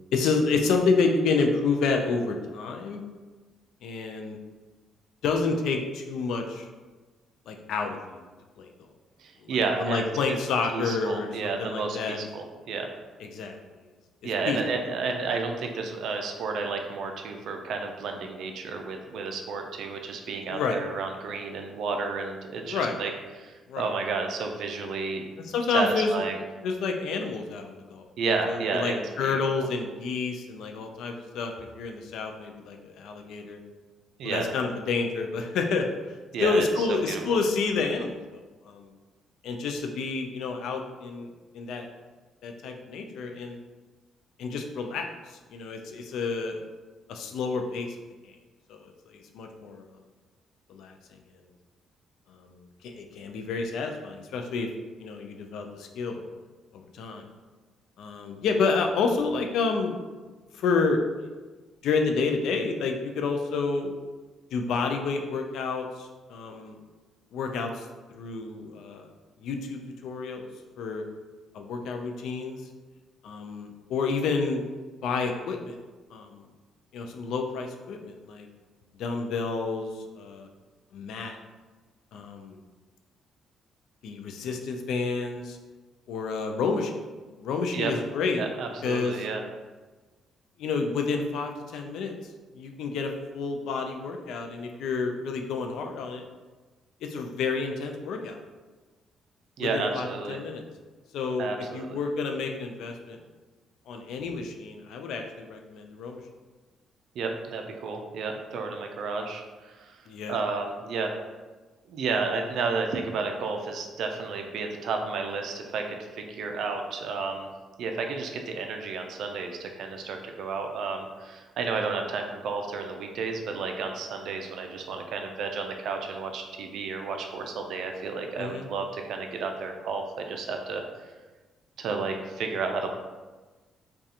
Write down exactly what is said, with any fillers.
It's a it's something that you can improve at over time and doesn't take too much, like, out of you to play golf. Like Yeah, and unlike it's playing it's soccer peaceful. or Yeah, something the like most that. peaceful. Yeah. Exactly. It's Yeah, and and peaceful. and I don't think there's a sport I like more too for kind of blending nature with with a sport too, which is being out Right. there around green and water, and it's just Right. like, oh Right. my god, it's so visually And sometimes there's satisfying. there's, like, animals out on the golf course, Yeah, like yeah, like it's turtles beautiful. and geese and, like, all types of stuff. If you're in the South, maybe, like, an alligator. Well, that's Yeah. kind of a danger, but still, Yeah, it's it's cool so it's cool to beautiful. see the animals, though, um, and just to be, you know, out in in that that type of nature and and just relax, you know? It's it's a a slower pace of the game, so it's, like, it's much more, um, relaxing and, um, ca it can be very satisfying, especially if, you know, you develop the skill over time. Um, yeah, but, uh, also, like, um, for during the day to day, like, you could also do body weight workouts, um, workouts through, uh, YouTube tutorials for, uh, workout routines, um, or even buy equipment, um, you know, some low price equipment like dumbbells, uh, mat, um the resistance bands or a row machine. Row machine Yep. is Yeah, great absolutely, because yeah. you know, within five to ten minutes, you can get a full body workout, and if you're really going hard on it, it's a very intense workout Yeah, within five to ten absolutely. minutes. So, if you Absolutely. were gonna make an investment on any machine, I would actually recommend the row machine. Yep, that'd be cool. Yeah, throw it in my garage. Yeah. Um, yeah. Yeah, I now that I think about it, golf is definitely be at the top of my list if I could figure out, um yeah, if I could just get the energy on Sundays to kinda start to go out, um, I know I don't have time for golf during the weekdays, but, like, on Sundays when I just wanna kind of veg on the couch and watch T V or watch sports all day, I feel like I would Mhm. love to kinda get out there and golf. I just have to to, like, figure out how to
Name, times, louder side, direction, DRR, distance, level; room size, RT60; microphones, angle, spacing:
voice 1, 0.1-3.0 3.8-4.4 5.2-6.7 7.5-8.2 8.6-8.7 9.4-12.3 13.2-13.6 14.2-14.6 20.5-20.8 22.6-23.0 23.7-23.9 25.4-26.1 26.6-28.1 28.5-33.6 34.2-38.9 39.4-41.9 42.4-43.6 44.4-46.6 47.1-48.0 48.2-48.3 48.7-49.8 50.7-50.9 52.3-54.7 55.0-56.2 56.7-57.3 58.0-59.9 60.5-61.3 61.8-63.9 64.5-66.8 67.3-69.1 69.4-70.5 70.8-71.0 71.5-72.6 73.2-74.6 75.0-75.8 76.1-76.4 76.9-78.5 79.0-80.5 80.9-81.4 82.1-82.6 84.0-85.6 86.1-87.0 87.4-88.4 88.8-89.2 90.6-92.2 92.5-96.2 97.0-98.4 99.6-100.6 101.1-103.2 103.9-106.2 110.1-110.4 128.4-128.7, left 4 dB, 80° left, 4 dB, 0.3 m, -29 dB
voice 2, 9.2-10.4 10.7-12.9 14.2-23.1 23.4-25.2 25.7-26.3 28.2-29.4 34.2-34.5 36.3-37.4 87.7-87.9 88.4-89.4 99.6-100.4 101.4-102.0 107.2-109.9 110.3-111.1 111.9-117.5 117.8-130.8 131.8-132.9, right 4 dB, 75° right, 4 dB, 0.3 m, -31 dB
2.4 x 2.2 x 2.7 m, 1.3 s
cardioid pair, 90°, 0 cm